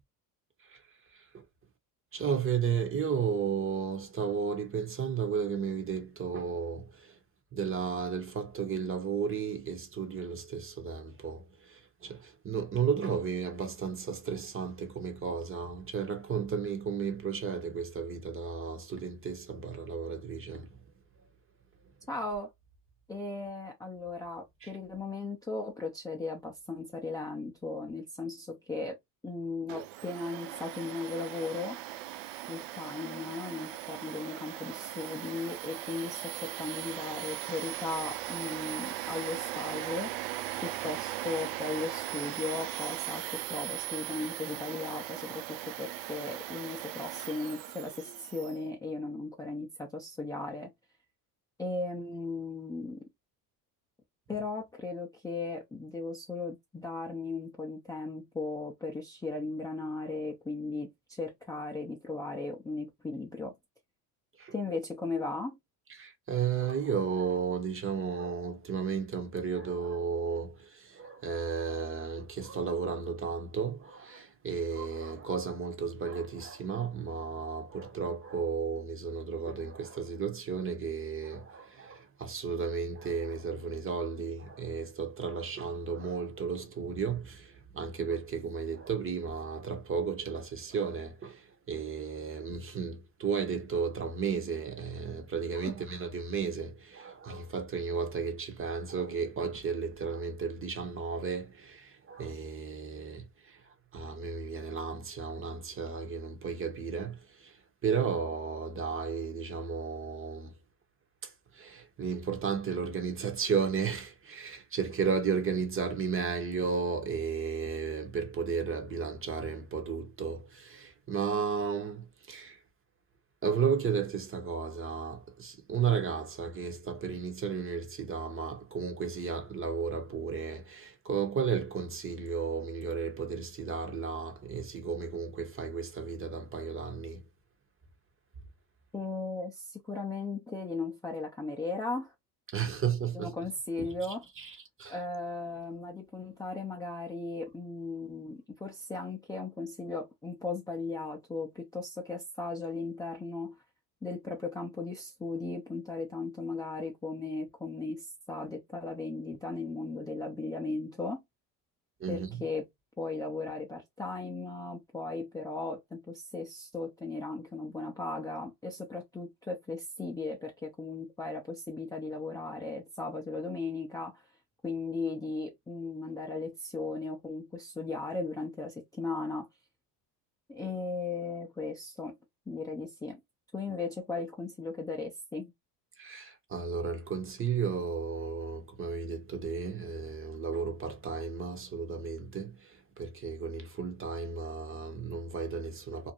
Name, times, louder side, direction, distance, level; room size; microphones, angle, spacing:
voice 1, 2.1-7.2 7.5-20.7 24.6-24.7 64.4-64.5 65.9-103.6 103.9-107.6 107.8-110.5 111.2-122.6 123.4-137.2 142.5-143.3 144.4-145.0 162.0-162.4 186.0-196.1, right 6 dB, 25° right, 0.8 m, -34 dB
voice 2, 22.1-22.5 23.1-29.0 29.2-31.8 32.5-40.1 40.6-50.7 51.6-53.0 54.3-63.5 64.5-65.6 95.6-95.7 138.9-142.1 143.1-144.2 144.9-153.5 154.0-161.2 162.1-162.7 163.0-174.2 174.6-179.5 180.5-182.1 182.5-183.2 183.5-185.5, left 3 dB, 10° left, 0.4 m, -37 dB
Domestic sounds home sounds, 29.7-48.6, right 15 dB, 65° right, 0.5 m, -39 dB
2.6 x 2.2 x 2.8 m
supercardioid pair, 90°, 49 cm